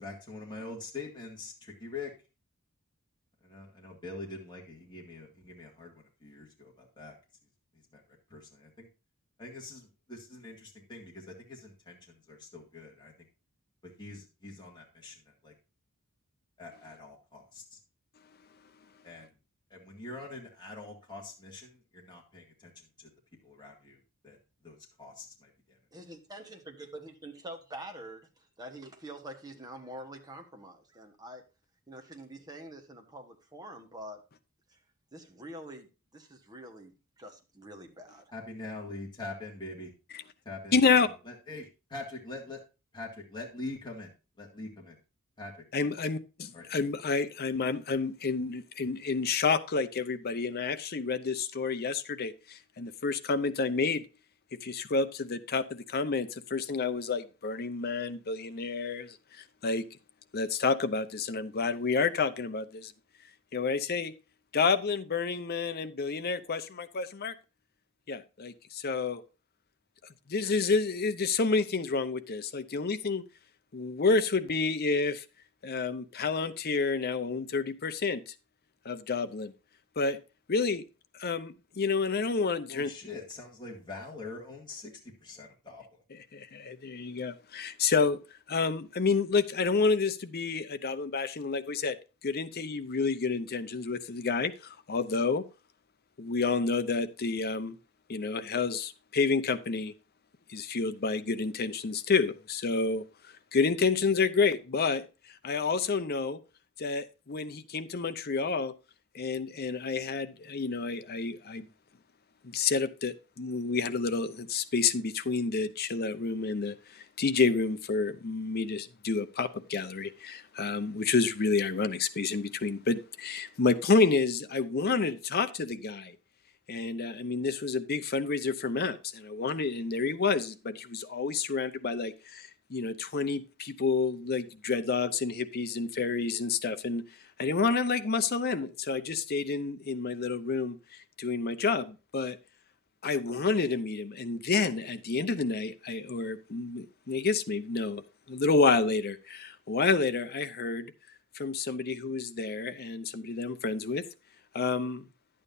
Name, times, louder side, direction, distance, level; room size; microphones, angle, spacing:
voice 1, 0.0-2.1 3.4-7.2 7.7-8.9 9.4-13.3 13.8-15.5 16.6-17.8 19.0-19.3 19.7-23.1 23.4-25.8 38.3-39.9 40.5-42.6 42.9-45.0 45.4-45.7 46.5-46.7 82.7-86.0, left 3 dB, 20° left, 2.0 m, -44 dB
voice 2, 25.9-31.4 31.9-34.2 34.7-34.8 35.1-38.3, right 1 dB, 20° right, 1.3 m, -46 dB
voice 3, 40.7-41.1 45.7-54.0 54.6-59.9 60.3-62.9 63.5-64.1 64.5-67.3 68.1-69.2 70.3-73.2 73.7-75.2 75.6-78.3 78.8-79.5 80.0-80.2 80.5-80.8 81.2-82.9 86.3-88.2 88.5-92.0 92.2-95.5 96.2-97.8 98.1-99.9 100.5-103.0 103.5-105.1 105.4-106.4 106.8-108.7 109.1-111.7 112.4-126.2 126.7-137.0 137.4-140.8 141.2-142.4 143.0-148.0 148.3-150.9 151.3-154.0 154.5-155.0, left 4 dB, 45° left, 0.7 m, -29 dB
11.0 x 8.7 x 2.6 m
head